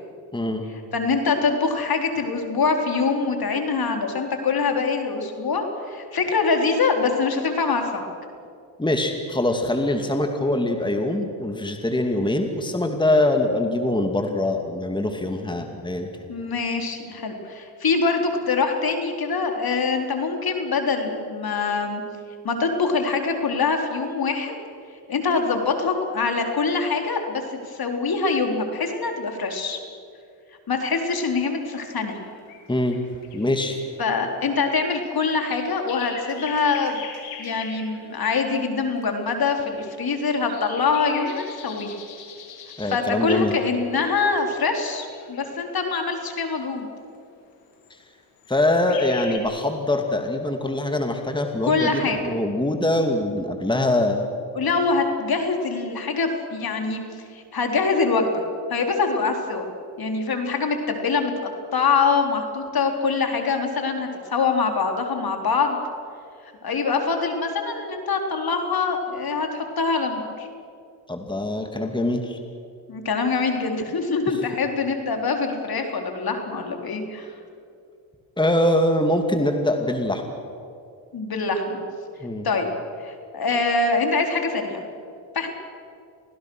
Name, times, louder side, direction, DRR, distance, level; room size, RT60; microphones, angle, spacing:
voice 1, 0.9-8.1 16.3-22.0 22.4-24.5 25.1-29.8 30.7-32.1 34.0-37.0 37.4-41.9 42.9-46.9 51.6-52.3 54.5-57.0 57.3-58.4 58.7-59.7 60.0-65.8 66.6-70.5 72.9-77.3 81.1-81.8 82.4-82.7 83.0-84.8 85.3-85.5, left 4 dB, 45° left, 4 dB, 3.8 m, -24 dB
voice 2, 8.8-16.1 32.7-33.0 33.3-33.8 42.8-43.5 48.5-54.3 71.1-72.4 78.4-80.2 82.2-82.5, left 1 dB, 10° left, 4 dB, 2.6 m, -23 dB
sound 1, 31.2-39.0 39.9-43.1 44.5-45.8 46.3-46.7 47.7-48.0 48.4-49.4, left 6 dB, 85° left, 3.5 m, -42 dB
28.5 x 19.5 x 6.3 m, 2.4 s
supercardioid pair, 60°, 48 cm